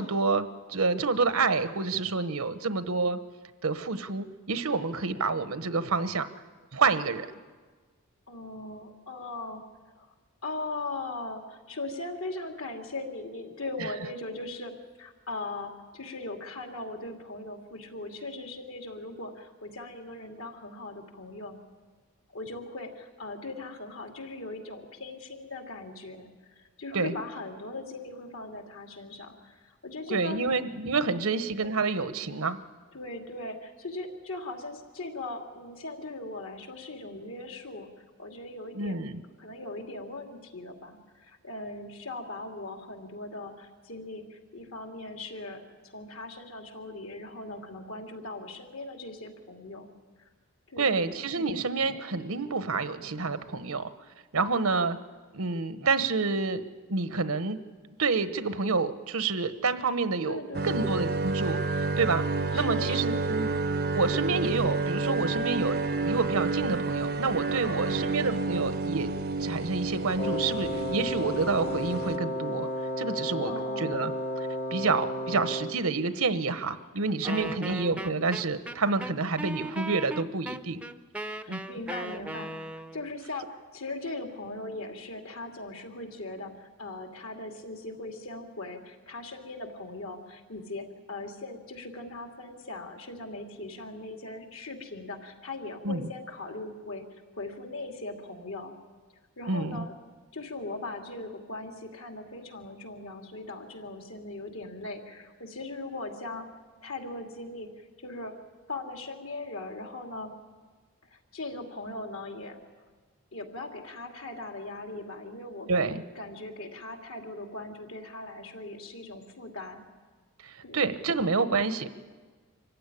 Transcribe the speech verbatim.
多呃这么多的爱，或者是说你有这么多的付出，也许我们可以把我们这个方向换一个人。哦哦哦，首先非常感谢你，你对我那种就是。呃，就是有看到我对朋友的付出，我确实是那种，如果我将一个人当很好的朋友，我就会呃对他很好，就是有一种偏心的感觉，就是会把很多的精力会放在他身上。我觉得这个对，因为因为很珍惜跟他的友情啊。对对，所以就就好像这个，嗯，现在对于我来说是一种约束，我觉得有一点、嗯、可能有一点问题了吧。嗯，需要把我很多的精力，一方面是从他身上抽离，然后呢，可能关注到我身边的这些朋友。对，其实你身边肯定不乏有其他的朋友，然后呢，嗯，但是你可能对这个朋友就是单方面的有更多的关注，对吧？那么其实我身边也有，比如说我身边有离我比较近的朋友，那我对我身边的朋友也产生一些关注，是不是？也许我得到的回应会更多。这个只是我觉得比较比较实际的一个建议哈，因为你身边肯定也有朋友，但是他们可能还被你忽略了，都不一定。明白明白，就是像其实这个朋友也是，他总是会觉得，呃，他的信息会先回他身边的朋友，以及呃，现就是跟他分享社交媒体上那些视频的，他也会先考虑回回复那些朋友。然后呢，嗯、就是我把这个关系看得非常的重要，所以导致了我现在有点累。我其实如果将太多的精力就是放在身边人，然后呢，这个朋友呢也也不要给他太大的压力吧，因为我感觉给他太多的关注，对他来说也是一种负担。对，这个没有关系。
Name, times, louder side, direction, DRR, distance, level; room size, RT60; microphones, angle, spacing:
voice 1, 0.0-3.2 3.6-6.3 6.7-7.3 26.9-27.1 30.1-32.6 38.7-39.2 50.8-53.9 54.3-55.0 55.3-57.6 58.0-62.2 62.5-63.5 63.9-69.1 69.4-72.7 73.0-74.1 74.4-80.8 81.5-81.6 95.8-96.1 99.5-99.9 115.7-116.0 120.4-121.9, right 4 dB, 80° right, 12 dB, 1.1 m, -28 dB
voice 2, 6.0-6.3 8.3-9.6 10.0-10.1 10.4-14.7 15.0-21.6 22.3-30.4 31.0-31.3 32.9-39.0 39.4-49.9 50.2-50.3 50.7-51.6 60.3-60.8 62.5-63.2 67.5-68.1 73.4-73.9 77.2-77.7 81.4-98.7 99.4-99.9 100.3-106.5 106.8-108.3 108.7-110.3 111.0-112.6 113.3-119.8 120.6-120.8 121.1-121.8, left 2 dB, 70° left, 3 dB, 2.8 m, -39 dB
sound 1, 60.5-72.2, right 3 dB, 45° right, 0.7 m, -30 dB
Wind instrument woodwind instrument, 70.2-75.9, equal, 40° left, 1.2 m, -33 dB
Wind instrument woodwind instrument 2, 77.3-83.1, right 1 dB, 5° right, 0.6 m, -38 dB
25.0 x 15.0 x 9.9 m, 1.4 s
head